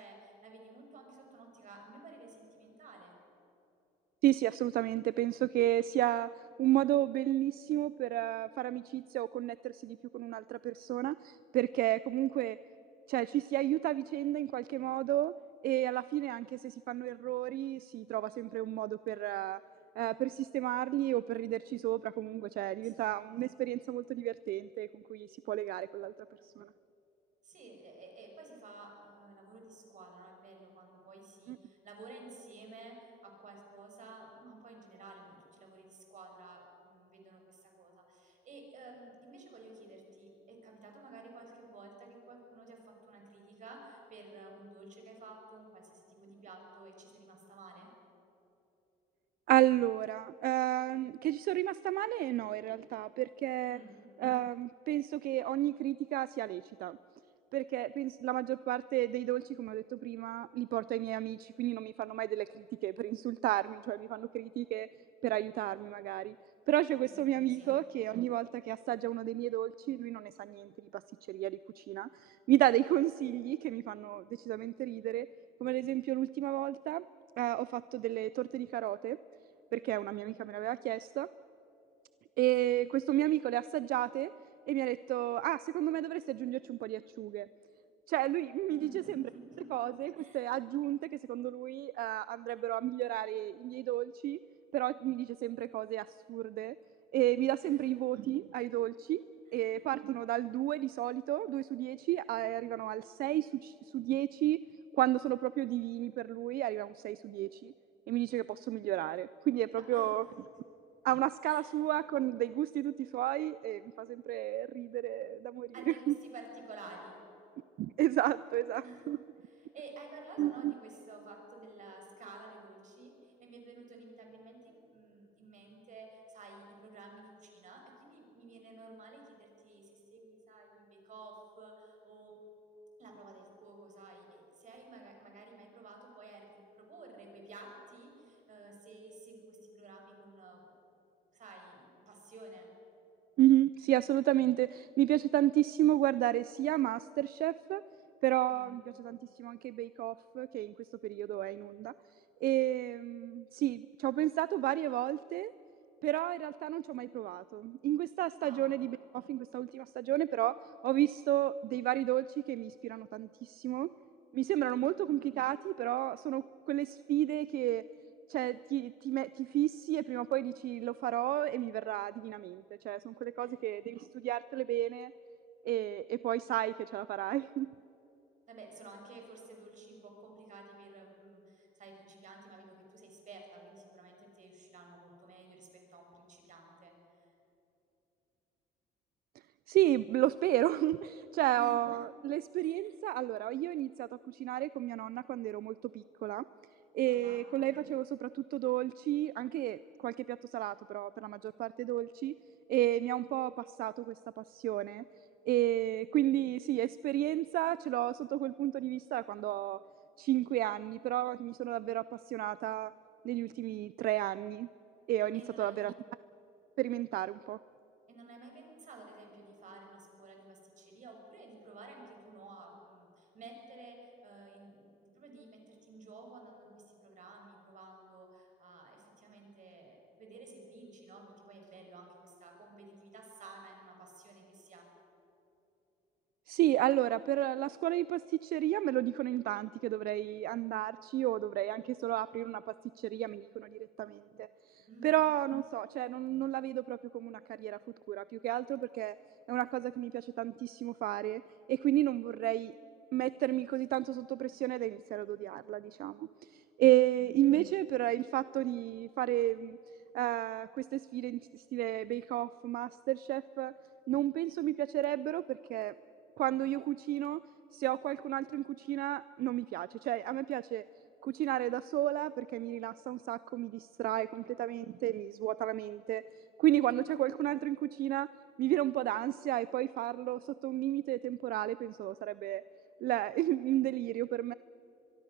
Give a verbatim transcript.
la vedi molto anche sotto un'ottica, a me parere sentimentale. Sì, sì, assolutamente. Penso che sia un modo bellissimo per eh, fare amicizia o connettersi di più con un'altra persona, perché comunque, cioè, ci si aiuta a vicenda in qualche modo e alla fine, anche se si fanno errori, si trova sempre un modo per, eh, eh, per sistemarli o per riderci sopra. Comunque, cioè, diventa un'esperienza molto divertente con cui si può legare con l'altra persona. Sì, e, e- e poi si fa un lavoro di squadra, no? È bello quando poi si Mm. lavora insieme a qualcosa, ma poi in generale tutti i lavori di squadra mh, vedono questa cosa. E ehm, invece voglio chiederti, è capitato magari qualche volta che qualcuno ti ha fatto una critica per un dolce che hai fatto, un qualsiasi tipo di piatto e ci sei rimasta male? Allora, ehm, che ci son rimasta male no in realtà, perché, Mm. ehm, penso che ogni critica sia lecita, perché pens la maggior parte dei dolci, come ho detto prima, li porto ai miei amici, quindi non mi fanno mai delle critiche per insultarmi, cioè mi fanno critiche per aiutarmi magari. Però c'è questo mio amico Sì. che ogni volta che assaggia uno dei miei dolci, lui non ne sa niente di pasticceria, di cucina, mi dà dei consigli che mi fanno decisamente ridere, come ad esempio l'ultima volta, ehm, ho fatto delle torte di carote perché una mia amica me l'aveva chiesto e questo mio amico le ha assaggiate e mi ha detto: "Ah, secondo me dovresti aggiungerci un po' di acciughe". Cioè lui mi dice sempre queste cose, queste aggiunte che secondo lui, ehm, andrebbero a migliorare i miei dolci, però mi dice sempre cose assurde e mi dà sempre i voti ai dolci e partono dal due di solito, due su dieci, a e arrivano al sei su c su dieci quando sono proprio divini per lui, arriva a un sei su dieci e mi dice che posso migliorare. Quindi è proprio ha una scala sua con dei gusti tutti suoi e mi fa sempre ridere da Ha morire. dei gusti particolari. Esatto, esatto. E hai parlato, no, di questo fatto della scala dei dolci e mi è venuto inevitabilmente mm, in mente, sai, i programmi di cucina e quindi mi viene normale chiederti se segui, sai, i Bake Off o la prova del cuoco, sai, e se hai maga- magari mai provato poi a riproporre quei piatti, eh, se segui questi programmi con, eh, sai, passione. Mh-mh. Sì, assolutamente. Mi piace tantissimo guardare sia MasterChef, però mi piace tantissimo anche Bake Off, che in questo periodo è in onda. Ehm, sì, ci ho pensato varie volte, però in realtà non ci ho mai provato. In questa stagione di Bake Off, in questa ultima stagione però, ho visto dei vari dolci che mi ispirano tantissimo. Mi sembrano molto complicati, però sono quelle sfide che cioè ti ti me ti fissi e prima o poi dici: "Lo farò e mi verrà divinamente." Cioè son quelle cose che devi studiartele bene e e poi sai che ce la farai. Vabbè, sono anche forse dolci un po' complicati per, mm, sai, principianti, ma vedo che tu sei esperta, quindi sicuramente ti usciranno molto meglio rispetto a un principiante. Sì, lo spero. Cioè ho l'esperienza allora, io ho iniziato a cucinare con mia nonna quando ero molto piccola e con lei facevo soprattutto dolci, anche qualche piatto salato, però per la maggior parte dolci e mi ha un po' passato questa passione. E quindi sì, esperienza ce l'ho sotto quel punto di vista da quando ho cinque anni, però mi sono davvero appassionata negli ultimi tre anni e ho E non, iniziato davvero a sperimentare un po'. e non hai mai pensato, ad esempio, di fare una scuola di pasticceria oppure di provare anche tu, no, a mm, mettere, eh, in- proprio di metterti in gioco andando in questi programmi, provando a effettivamente vedere se vinci, no? Perché poi è bello anche questa competitività sana in una passione che si ha. Sì, allora per la scuola di pasticceria me lo dicono in tanti che dovrei andarci o dovrei anche solo aprire una pasticceria, mi dicono direttamente. Però non so, cioè non non la vedo proprio come una carriera futura, più che altro perché è una cosa che mi piace tantissimo fare e quindi non vorrei mettermi così tanto sotto pressione da iniziare ad odiarla, diciamo. E invece per il fatto di fare, mhmm, ehm, queste sfide in s stile Bake Off, MasterChef, non penso mi piacerebbero perché quando io cucino, se ho qualcun altro in cucina non mi piace. Cioè, a me piace cucinare da sola perché mi rilassa un sacco, mi distrae completamente, mi svuota la mente. Quindi quando c'è qualcun altro in cucina mi viene un po' d'ansia e poi farlo sotto un limite temporale penso sarebbe la un delirio per me.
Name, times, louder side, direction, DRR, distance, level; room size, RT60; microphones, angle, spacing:
voice 1, 0.0-3.1 22.8-23.1 27.4-47.9 53.7-53.9 67.1-67.2 67.5-67.7 88.7-89.7 90.2-90.4 97.6-97.9 99.5-99.8 109.8-110.1 111.4-111.8 115.7-117.2 118.8-119.1 119.4-132.4 133.0-140.6 141.3-142.7 148.5-148.7 158.4-158.7 165.0-165.2 173.4-173.5 178.5-187.3 191.5-191.8 192.6-192.8 197.1-197.4 215.3-216.0 218.1-234.9 244.9-245.1 257.1-257.3 274.3-274.6, right 3 dB, 45° right, 2 dB, 6.1 m, -53 dB
voice 2, 4.2-12.6 13.1-15.3 15.6-19.6 20.0-26.1 26.4-26.7 31.5-31.6 49.5-53.8 54.2-57.0 57.5-64.9 65.2-66.4 66.7-71.0 71.3-75.3 75.6-77.1 77.4-79.2 79.7-81.3 82.4-84.3 84.7-87.5 88.1-89.2 89.7-94.4 94.7-96.8 97.1-99.2 99.5-104.6 104.9-107.7 108.1-110.2 111.0-116.1 117.8-119.2 120.4-120.7 143.4-147.8 148.2-151.9 152.4-155.5 156.0-160.5 160.8-163.9 164.3-167.8 168.3-175.1 175.6-177.7 189.7-196.4 196.9-202.3 202.7-205.0 205.5-209.8 210.2-212.9 213.2-214.7 215.1-215.9 216.8-217.6 236.5-247.8 248.1-249.1 249.5-251.4 251.7-252.7 253.1-259.8 260.1-263.7 264.1-265.9 266.4-267.4 267.7-270.8 271.2-276.2 276.6-278.3 278.6-282.6 283.0-284.5, right 14 dB, 60° right, 18 dB, 0.4 m, -32 dB
24.0 x 22.0 x 6.5 m, 2.9 s
cardioid pair, 110°, 17 cm